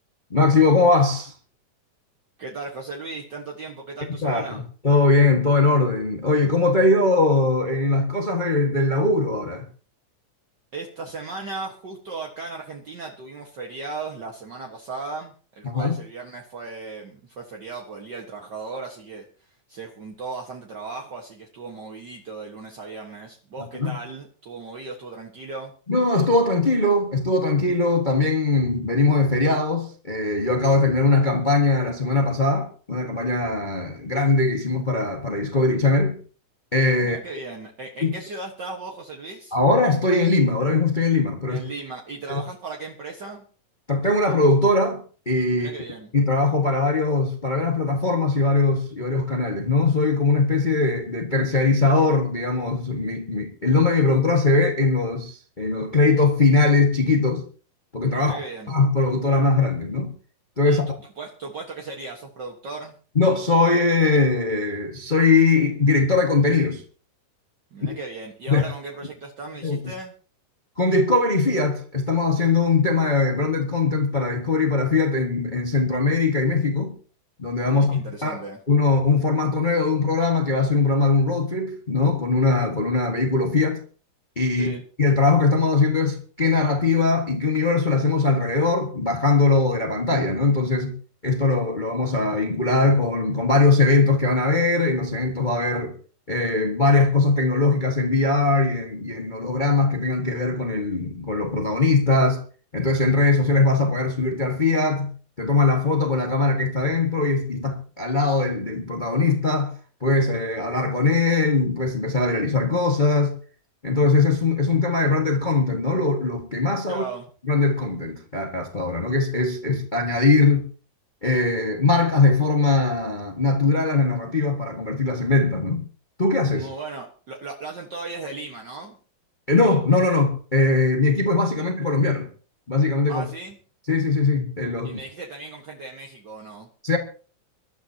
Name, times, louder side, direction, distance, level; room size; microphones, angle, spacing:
voice 1, 0.3-1.3 4.2-9.7 15.6-15.9 23.7-23.9 25.9-36.2 36.7-37.2 38.0-38.1 39.5-41.6 42.3-42.4 43.9-45.7 46.1-57.4 57.9-58.4 58.7-60.1 60.6-60.9 63.1-66.8 68.5-68.6 69.6-69.8 70.8-76.9 77.4-78.4 78.7-83.8 84.4-84.7 85.0-90.9 91.2-95.9 96.3-102.4 102.7-105.1 105.4-109.7 110.0-113.3 113.8-117.0 117.4-120.7 121.2-125.8 126.2-126.7 129.5-132.3 132.7-133.2 133.9-135.0 136.8-137.0, left 3 dB, 80° left, 0.4 m, -21 dB
voice 2, 2.4-4.6 10.7-25.7 37.0-39.6 41.5-43.4 45.5-46.1 58.1-58.7 60.6-60.8 61.2-62.9 67.7-70.1 77.7-78.6 84.5-84.8 116.9-117.3 126.5-129.0 133.1-133.6 134.8-136.7, right 3 dB, 50° right, 1.4 m, -36 dB
25.5 x 12.5 x 2.9 m
omnidirectional pair, 4.0 m